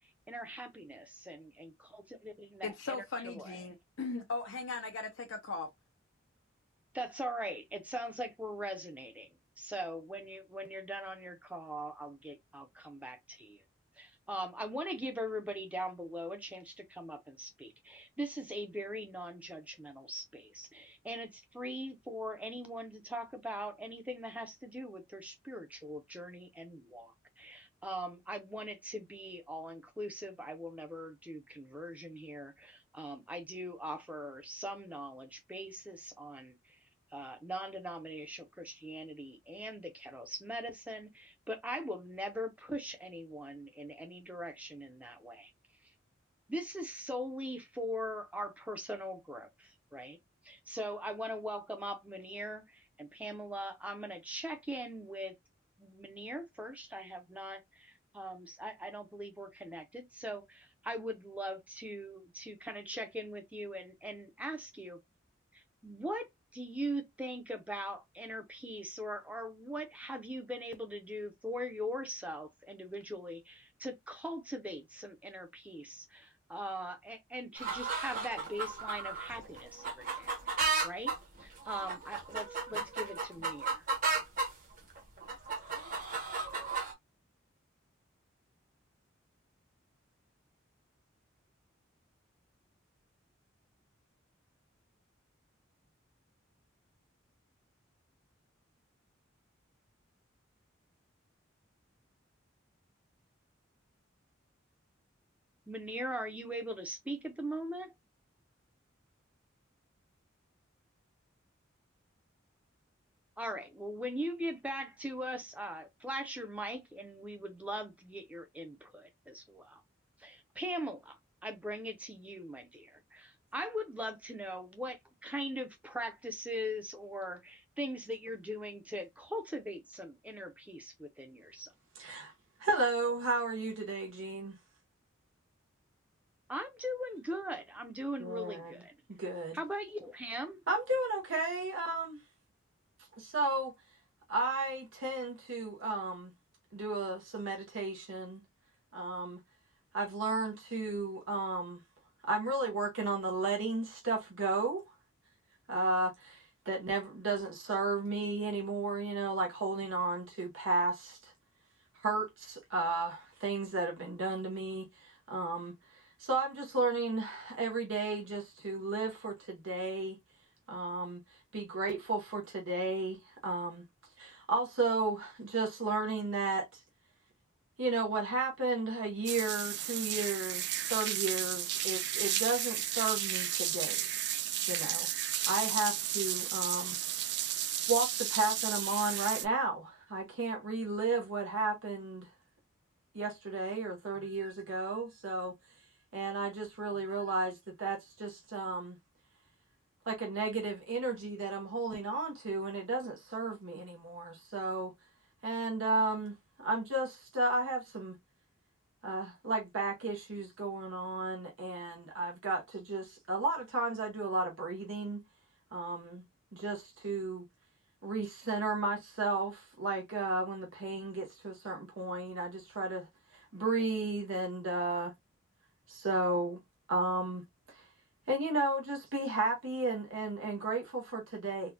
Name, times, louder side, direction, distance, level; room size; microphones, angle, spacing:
voice 1, 0.3-3.0 3.4-3.6 6.9-9.3 9.6-13.6 14.0-36.6 37.1-45.5 46.5-50.2 50.4-55.3 55.8-65.0 65.5-66.3 66.5-80.3 80.8-81.1 81.4-83.8 105.7-107.9 113.4-119.8 120.2-131.7 136.5-138.9 139.5-140.6, equal, 5° right, 0.6 m, -41 dB
voice 2, 2.6-5.7, left 3 dB, 85° left, 0.7 m, -38 dB
sound 1, 77.6-84.5 85.0-86.9, right 4 dB, 40° right, 1.0 m, -34 dB
voice 3, 131.9-132.3 132.6-134.6 138.2-138.8 139.2-139.6 140.7-142.2 143.2-143.7 144.3-146.3 146.7-148.4 148.9-149.4 149.9-151.8 152.2-154.8 155.7-161.3 162.0-170.2 170.7-171.2 171.5-173.8 174.2-176.8 177.8-184.1 184.7-187.0 187.9-192.3 193.1-195.5 196.1-198.9 200.1-204.9 205.4-208.1 209.0-215.2 215.7-216.2 216.5-217.4 218.0-223.1 223.3-225.1 225.9-226.6 226.9-227.4 227.7-227.9 228.3-231.7, right 3 dB, 90° right, 0.9 m, -33 dB
sound 2, 179.3-189.5, right 13 dB, 60° right, 0.4 m, -33 dB
4.1 x 2.3 x 2.7 m
head